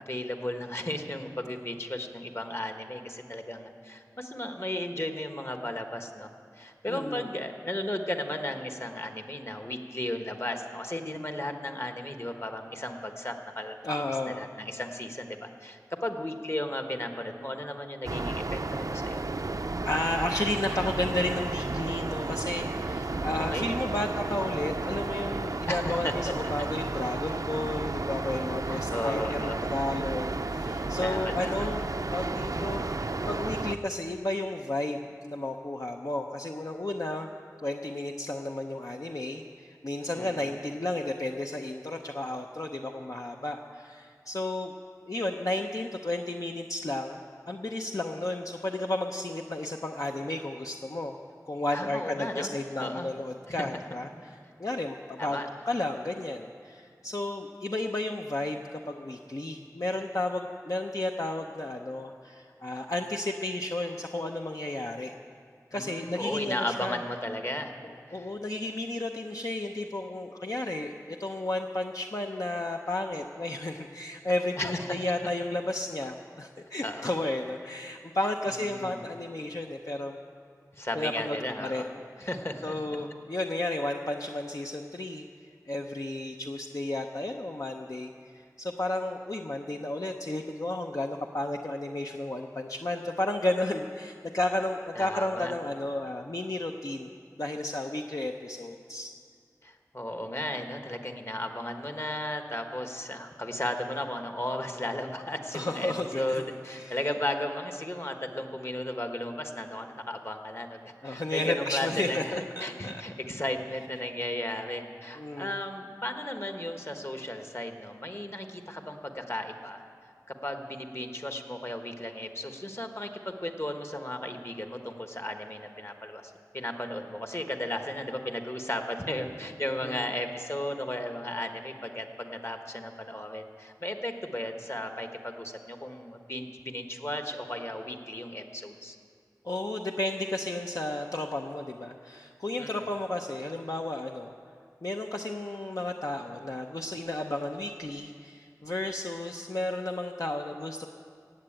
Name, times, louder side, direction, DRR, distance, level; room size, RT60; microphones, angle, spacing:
voice 1, 0.0-6.3 6.5-13.8 14.2-19.2 23.1-23.7 25.7-26.3 28.7-29.6 30.8-31.7 40.1-40.5 51.7-52.5 52.8-53.1 53.5-53.6 55.2-55.5 65.7-67.7 68.1-68.3 74.6-74.9 76.8-77.1 78.7-79.0 80.7-81.9 82.2-82.7 94.9-95.5 99.6-119.8 120.3-139.0 142.6-142.8, left 1 dB, 40° left, 5 dB, 1.3 m, -35 dB
voice 2, 6.9-7.3 13.8-14.5 19.8-32.9 33.3-37.3 37.6-44.7 45.1-47.2 47.5-51.2 51.5-55.4 55.7-65.1 65.7-67.0 67.8-80.2 80.9-82.3 82.6-85.2 85.7-99.1 105.5-106.4 106.7-107.0 111.0-113.0 115.2-115.6 129.8-130.1 139.4-144.3 144.8-150.9, left 1 dB, 60° left, 2 dB, 0.7 m, -33 dB
sound 1, 18.0-33.8, right 2 dB, 65° right, 0.5 m, -32 dB
16.0 x 8.0 x 8.8 m, 2.2 s
wide cardioid pair, 40°, 7 cm